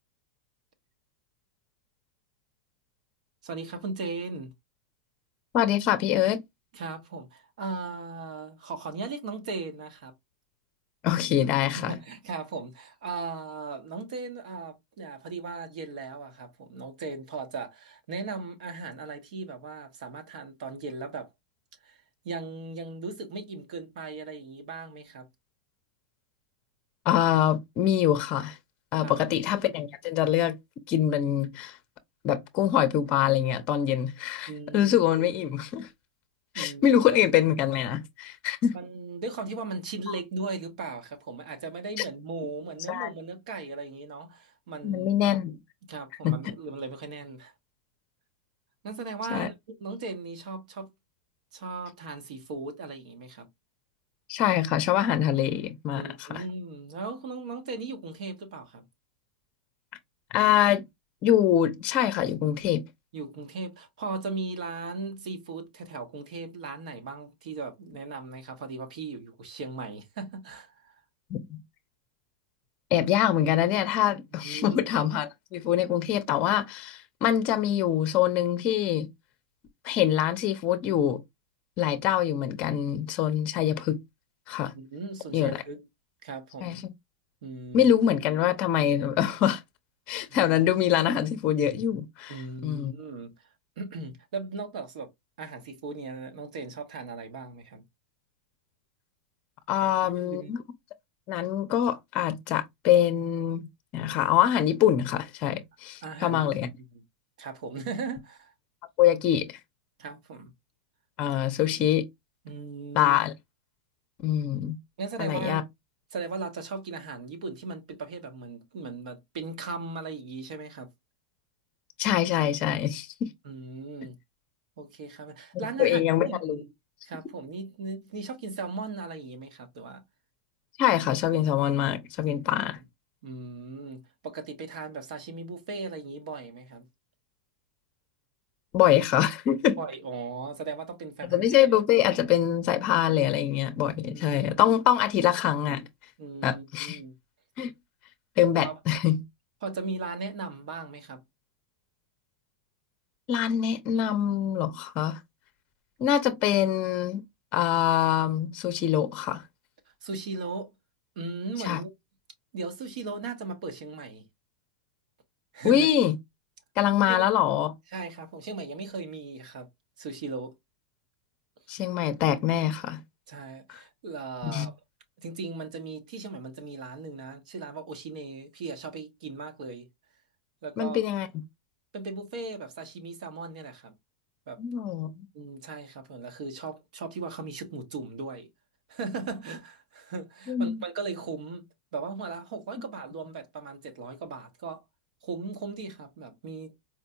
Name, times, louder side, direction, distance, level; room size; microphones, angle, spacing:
voice 1, 3.4-4.5 6.7-10.1 11.7-21.3 21.8-22.0 22.2-25.3 29.0-29.2 34.5-35.0 36.5-37.0 38.7-45.1 45.9-47.5 48.8-49.5 49.8-50.9 51.5-53.5 55.9-58.9 63.1-70.9 74.3-74.8 84.7-85.8 86.2-86.8 87.4-87.9 90.3-90.5 92.3-93.3 93.8-95.1 95.4-97.8 100.0-100.5 106.0-106.5 106.9-107.0 107.4-108.5 110.0-110.5 111.3-111.4 112.4-113.2 115.0-115.7 116.1-120.9 122.7-122.8 123.4-124.2 124.8-126.7 127.0-130.0 132.2-132.4 133.2-136.9 139.8-141.7 144.1-144.7 146.2-147.2 148.6-148.8 149.6-151.2 160.0-160.7 161.2-161.9 162.5-164.3 165.5-165.9 167.1-167.3 167.9-169.7 170.0-170.5 173.3-174.7 175.2-179.9 180.6-181.0 181.9-183.9 184.5-184.6 185.3-188.5 188.9-191.7 191.9-194.8 195.2-196.7, right 4 dB, 75° right, 1.2 m, -37 dB
voice 2, 5.5-6.4 11.0-12.0 27.1-28.6 28.9-30.5 30.9-31.8 32.2-35.9 36.5-38.7 42.9-43.1 44.8-45.6 46.2-46.4 49.3-49.5 54.3-56.0 56.3-56.4 60.3-60.8 61.2-62.8 71.3-71.6 72.9-79.1 79.8-81.2 81.8-84.0 84.5-84.7 85.3-85.6 86.6-86.8 87.7-89.6 90.1-92.3 92.6-92.9 99.7-100.6 101.3-103.7 103.9-106.7 109.0-109.6 111.2-112.0 112.9-113.3 114.2-114.8 115.2-115.6 122.0-123.3 125.8-126.6 130.8-132.8 138.7-139.8 141.3-145.8 146.4-147.0 147.6-147.7 148.4-149.2 153.3-155.2 156.0-157.2 157.5-159.4 161.6-161.8 165.6-166.1 166.8-167.7 171.7-173.0 174.4-174.7 180.8-181.3 184.6-185.3 190.5-190.8, left 11 dB, 35° left, 0.6 m, -24 dB
4.4 x 2.7 x 2.3 m
supercardioid pair, 155°, 4 cm